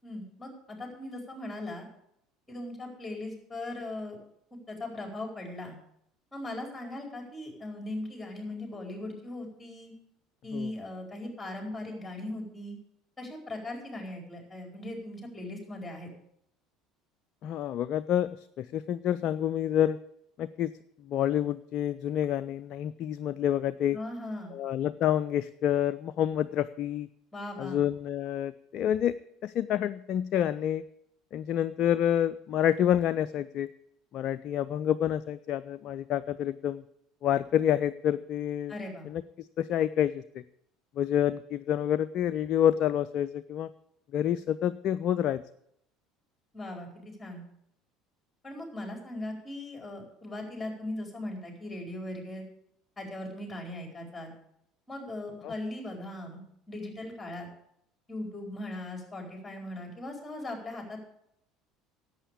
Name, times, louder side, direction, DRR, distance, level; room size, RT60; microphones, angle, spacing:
voice 1, 0.0-1.9 2.5-4.2 4.7-5.8 6.3-9.9 10.4-12.8 13.2-16.1 23.9-24.5 27.3-27.8 38.7-39.1 46.5-47.4 48.4-52.4 53.0-54.3 54.9-56.4 56.7-57.5 58.1-61.0, left 1 dB, 10° left, 1 dB, 4.5 m, -39 dB
voice 2, 17.4-20.0 20.4-20.7 21.0-24.0 24.5-27.1 27.6-29.2 29.4-30.8 31.3-33.7 34.1-36.8 37.2-38.7 39.1-40.4 41.0-43.7 44.1-45.4 55.4-55.5, left 10 dB, 50° left, 13 dB, 0.4 m, -28 dB
11.0 x 8.0 x 8.4 m, 0.73 s
figure-of-eight pair, 65°, 0 cm